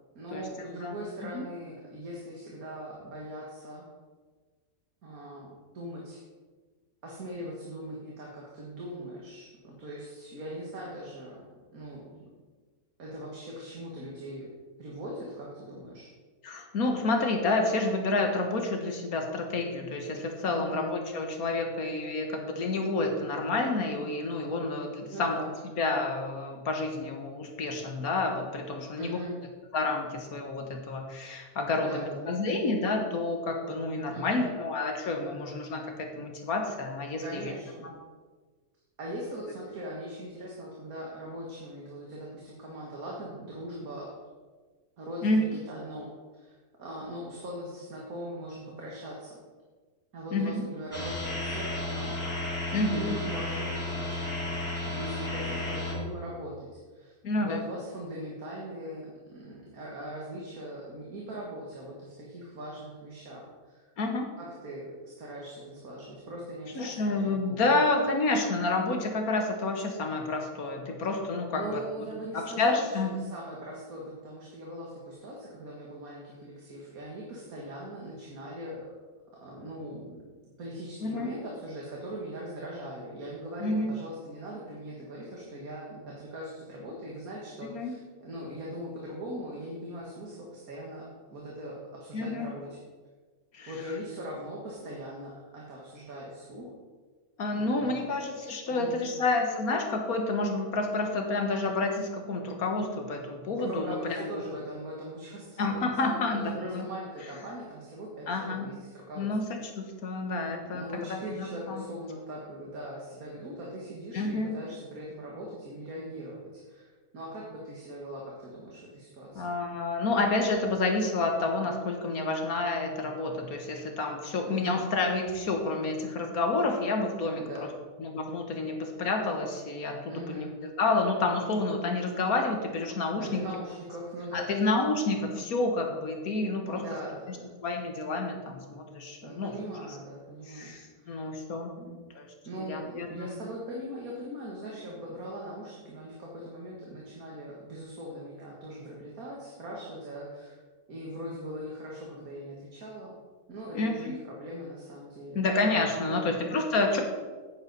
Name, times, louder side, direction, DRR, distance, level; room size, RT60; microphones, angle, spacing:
voice 1, 0.2-3.9 5.0-6.2 7.0-12.2 13.0-14.5 14.8-16.1 20.4-20.9 25.1-25.5 29.0-29.4 31.7-32.3 34.1-34.5 37.2-37.9 39.0-44.1 45.0-49.4 50.1-54.5 54.9-57.1 57.4-63.8 64.4-67.9 71.5-72.9 73.1-78.9 79.3-80.3 80.6-92.8 93.7-96.7 97.5-98.2 98.7-99.1 103.6-109.4 110.5-119.5 124.4-124.8 127.4-127.7 130.1-130.5 133.2-134.6 136.6-137.5 139.2-140.7 141.0-141.2 141.8-142.1 142.4-150.6 150.9-153.1 153.5-155.4 156.1-156.4, equal, 80° right, -3 dB, 2.1 m, -40 dB
voice 2, 16.4-25.4 25.8-29.2 29.7-37.5 37.8-37.9 45.2-45.4 50.3-50.7 52.7-53.2 57.2-57.6 64.0-64.3 66.8-71.6 72.3-73.1 81.0-81.3 83.6-83.9 87.6-87.9 92.1-92.5 93.5-93.7 97.4-104.3 105.6-106.9 108.3-108.7 109.2-111.8 114.1-114.6 119.4-127.7 128.0-130.5 130.8-133.4 134.3-136.8 137.6-139.5 139.8-140.0 140.5-141.7 142.2-142.3 142.6-143.3 153.7-154.2 155.4-157.0, left 3 dB, 80° left, 3 dB, 1.8 m, -29 dB
sound 1, 50.9-55.9, left 2 dB, 40° left, 4.0 m, -33 dB
9.5 x 9.5 x 4.1 m, 1.4 s
omnidirectional pair, 1.5 m